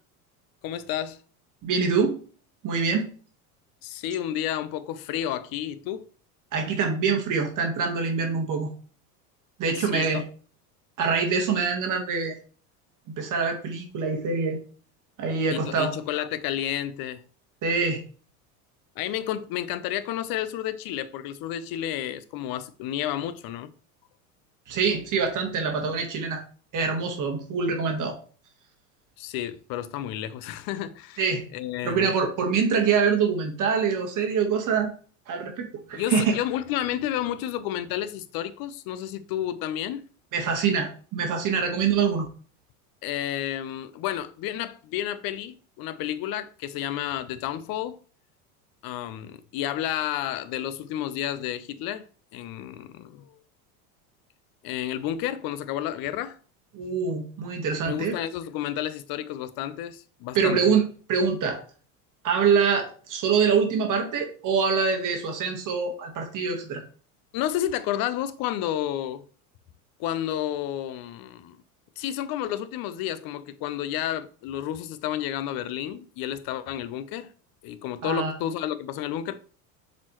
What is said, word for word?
¿Cómo estás? Bien, ¿y tú? Muy bien. Sí, un día un poco frío aquí. ¿Y tú? Aquí también frío, está entrando el invierno un poco. De hecho, Sí, está. me, a raíz de eso me dan ganas de empezar a ver películas y series ahí Y con el acostado. chocolate caliente. Sí, A mí me, encon- me encantaría conocer el sur de Chile, porque el sur de Chile es como hace- nieva mucho, ¿no? sí, sí, bastante en la Patagonia chilena. Es hermoso, full recomendado. Sí, pero está muy lejos. Sí, pero mira, Eh, por, por mientras queda ver documentales o series o cosas al respecto. yo, so- yo últimamente veo muchos documentales históricos, no sé si tú también. Me fascina, me fascina, recomiendo alguno. Eh, bueno, vi una, vi una peli, una película que se llama The Downfall. Um, y habla de los últimos días de Hitler en, en el búnker, cuando se acabó la guerra. Uh, muy Me gustan interesante. esos documentales históricos bastantes, Pero bastante. pregun- pregunta, ¿habla solo de la última parte o habla desde su ascenso al partido, etcétera? No sé si te acordás vos cuando, cuando, mm, sí, son como los últimos días, como que cuando ya los rusos estaban llegando a Berlín y él estaba en el búnker, y como todo lo que, Ah, tú sabes lo que pasó en el búnker.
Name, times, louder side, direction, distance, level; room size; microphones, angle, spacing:
voice 1, 0.6-1.2 3.8-6.1 9.8-10.2 15.5-17.2 19.0-23.7 29.2-32.1 35.9-40.1 43.0-48.0 48.8-53.4 54.6-56.4 57.8-60.7 67.3-69.2 70.0-71.6 72.0-77.3 77.6-79.4, left 11 dB, 50° left, 0.8 m, -31 dB
voice 2, 1.6-2.2 2.6-3.1 6.5-8.7 9.6-10.2 11.0-12.4 13.2-14.6 15.2-15.9 17.6-18.0 24.7-26.4 26.7-28.2 31.2-31.4 31.8-34.9 35.3-36.3 40.3-42.3 56.7-58.2 60.3-60.8 61.1-61.6 62.2-66.8 78.0-78.3, right 5 dB, 45° right, 1.5 m, -25 dB
7.1 x 4.3 x 3.1 m
hypercardioid pair, 95°, 44 cm